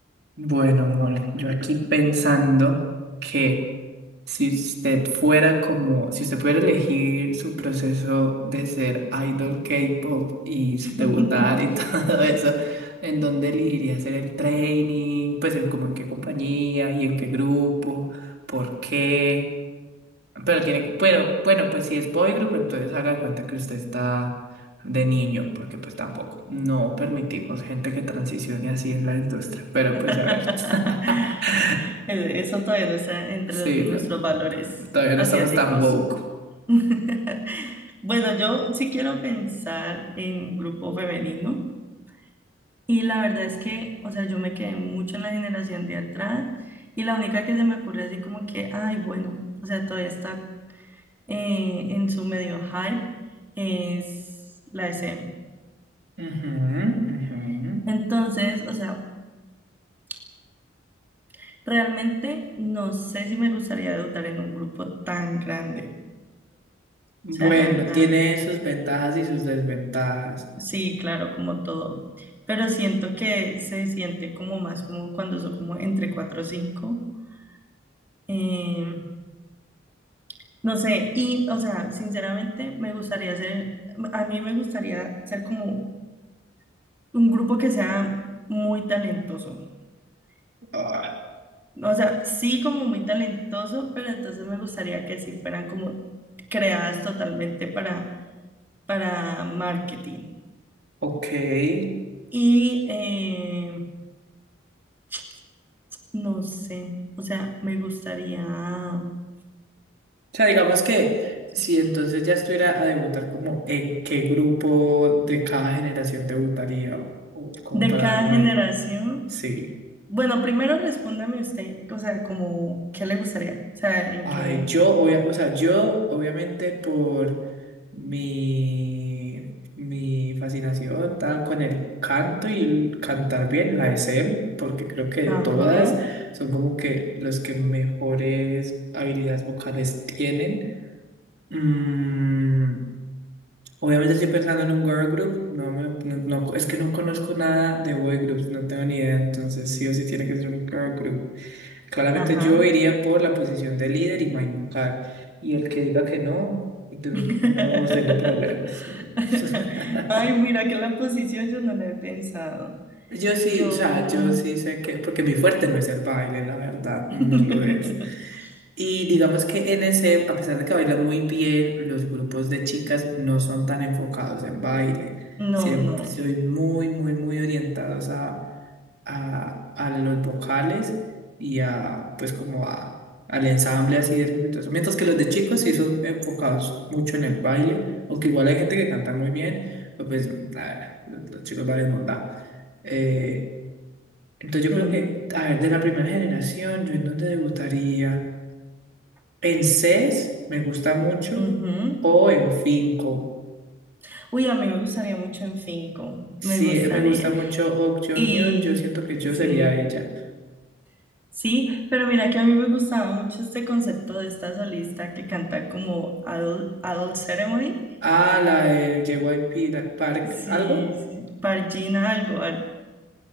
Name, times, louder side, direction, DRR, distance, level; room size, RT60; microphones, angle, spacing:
voice 1, 0.4-2.8 3.2-3.6 4.3-19.5 20.4-24.3 24.8-30.4 30.7-31.8 33.6-34.0 34.3-34.4 34.8-36.2 56.2-57.8 67.2-70.4 90.7-91.1 101.0-101.9 110.3-117.1 117.4-118.5 119.3-119.7 124.3-127.4 127.9-129.5 129.8-140.6 141.5-142.8 143.8-156.6 156.9-158.6 158.9-159.2 159.6-160.2 163.1-167.8 168.2-168.5 168.8-175.1 175.7-175.9 176.2-178.4 179.1-180.9 181.4-182.9 183.3-192.2 192.8-193.4 194.4-195.0 195.3-198.3 199.4-201.4 202.0-203.2 206.4-210.0 218.0-220.8, right 1 dB, 60° right, 2 dB, 3.7 m, -23 dB
voice 2, 10.8-11.5 29.9-31.4 31.8-34.8 35.2-35.8 36.7-41.6 42.9-50.4 51.3-53.0 53.6-54.2 54.7-55.3 57.5-57.6 57.9-59.0 60.1-60.2 61.4-65.9 67.4-68.1 70.6-77.0 78.3-79.1 80.6-83.7 83.9-85.8 87.1-88.2 88.5-89.6 91.8-95.9 96.5-98.1 98.9-100.3 102.3-103.9 105.1-105.2 106.1-109.1 117.7-119.2 120.1-124.7 135.3-136.0 152.1-152.6 157.1-162.7 163.5-164.4 167.1-168.6 175.4-176.2 194.7-195.0 201.3-202.0 204.0-207.4 208.1-208.7 209.4-209.7 211.4-217.8 220.5-222.6, right 1 dB, 10° right, 2 dB, 2.8 m, -26 dB
24.5 x 21.5 x 7.0 m, 1.2 s
head